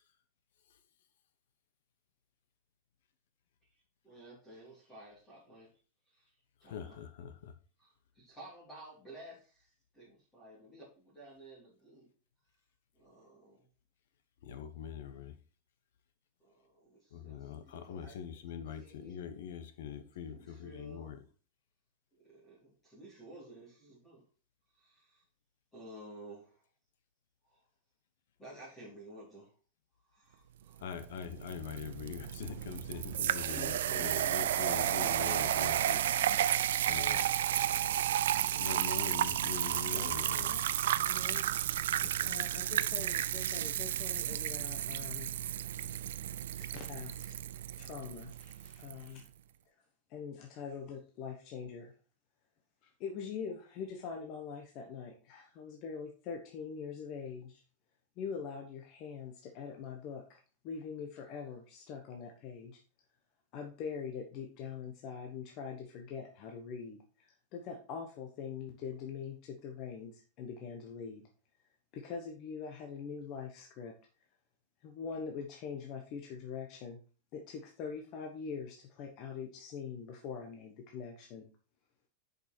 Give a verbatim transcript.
Man, that thing was fire. Stop playing. You talk about blessed. Thing was fire. Man, we got people down there in the good. Um, yeah, welcome in, everybody. Uh, I'm going to send you some invites. You guys, you guys can feel free to ignore it. Yeah, Tanisha was there. She's just gone. Um, like I can't bring him up though. I I I invite everybody that comes in. Past trauma, um, and I titled it Life Changer. It was you who defined my life that night. I was barely thirteen years of age. You allowed your hands to edit my book, leaving me forever stuck on that page. I buried it deep down inside and tried to forget how to read, but that awful thing you did to me took the reins and began to lead. Because of you, I had a new life script, one that would change my future direction. It took thirty-five years to play out each scene before I made the connection.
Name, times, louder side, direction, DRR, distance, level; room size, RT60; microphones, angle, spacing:
voice 1, 4.0-5.7 6.1-6.3 6.6-7.0 7.8-12.1 12.9-13.6 16.4-19.2 20.2-21.2 22.2-24.2 24.7-25.2 25.7-26.6 27.4-27.6 28.4-29.5 30.1-30.8 33.5-34.9 37.6-37.8, right 2 dB, 10° left, -8 dB, 3.2 m, -53 dB
voice 2, 6.6-7.5 14.4-15.3 17.1-21.2 30.8-36.0 36.8-37.2 38.3-40.6 41.0-41.1 42.0-42.3, left 7 dB, 70° left, 10 dB, 1.0 m, -43 dB
soda pour, 31.0-49.0, right 11 dB, 85° right, 0.4 m, -32 dB
voice 3, 39.9-40.7 40.9-41.5 42.2-45.3 46.5-47.4 47.8-49.2 50.1-51.9 52.8-57.6 58.2-62.8 63.5-71.3 71.9-73.9 74.8-77.0 77.3-81.5, left 6 dB, 35° left, 2 dB, 1.0 m, -43 dB
6.7 x 5.4 x 4.4 m, 0.38 s
supercardioid pair, 175°, 0 cm